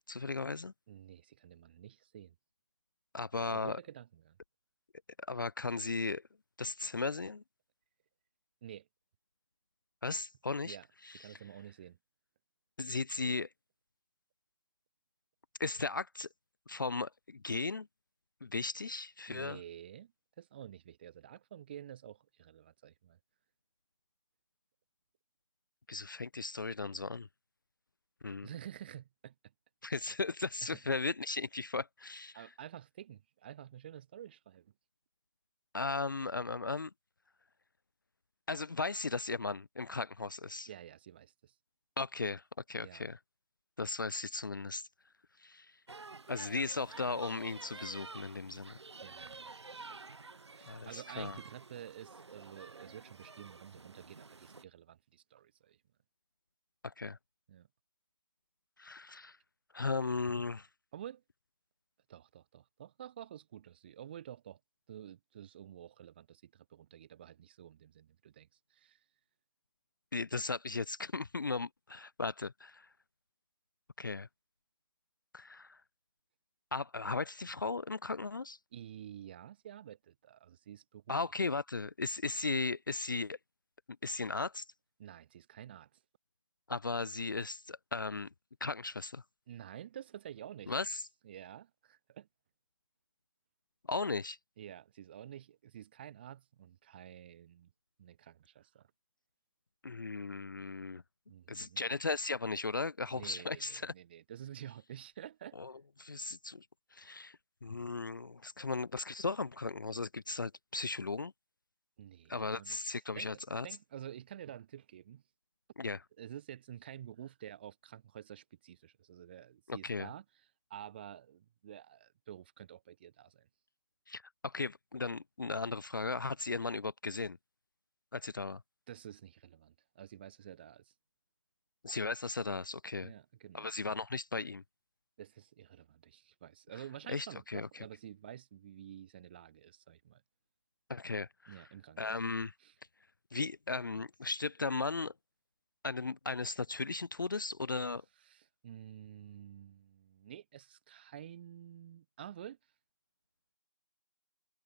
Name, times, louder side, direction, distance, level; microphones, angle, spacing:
voice 1, 0.1-0.7 3.1-3.8 5.3-6.2 6.6-7.4 10.0-10.8 11.0-11.4 12.8-13.5 15.6-16.3 16.7-17.9 18.4-19.6 25.9-27.3 28.2-28.5 29.8-32.5 35.7-36.9 38.5-40.7 42.0-43.2 43.8-44.9 45.4-45.8 46.3-48.8 50.7-51.4 56.8-57.2 58.8-59.4 59.7-60.7 70.1-72.9 74.0-74.3 75.3-75.8 76.7-78.6 81.1-83.4 84.0-84.7 86.7-88.3 88.6-89.2 90.7-91.0 93.9-94.4 99.8-101.0 101.5-103.9 105.6-105.7 106.0-106.7 106.9-111.3 112.3-113.7 115.8-116.0 119.7-120.1 124.1-127.4 128.1-128.6 131.8-133.1 133.5-134.6 137.1-137.8 140.9-141.7 142.0-142.5 143.3-145.1 145.8-148.0, left 4 dB, 35° left, 0.6 m, -36 dB
voice 2, 0.9-2.3 3.3-4.4 8.6-8.9 10.6-10.9 11.1-12.0 19.3-20.1 20.4-23.2 28.4-29.3 30.6-30.8 32.3-34.7 40.7-41.5 42.8-43.1 49.0-49.5 50.5-55.8 57.5-57.7 60.9-61.2 62.1-64.6 64.9-69.0 78.7-81.2 81.5-81.6 85.0-86.0 89.5-90.7 91.2-92.3 94.6-97.7 98.0-98.9 101.3-101.8 103.1-105.6 112.0-112.8 113.1-113.3 113.6-115.2 116.2-120.2 120.7-123.5 128.9-130.9 133.0-133.7 135.2-140.2 141.5-142.1 142.6-142.7 148.3-152.6, right 10 dB, 20° right, 1.6 m, -50 dB
sound 1, 45.9-54.6, right 4 dB, 50° right, 2.0 m, -51 dB
figure-of-eight pair, 160°, 18 cm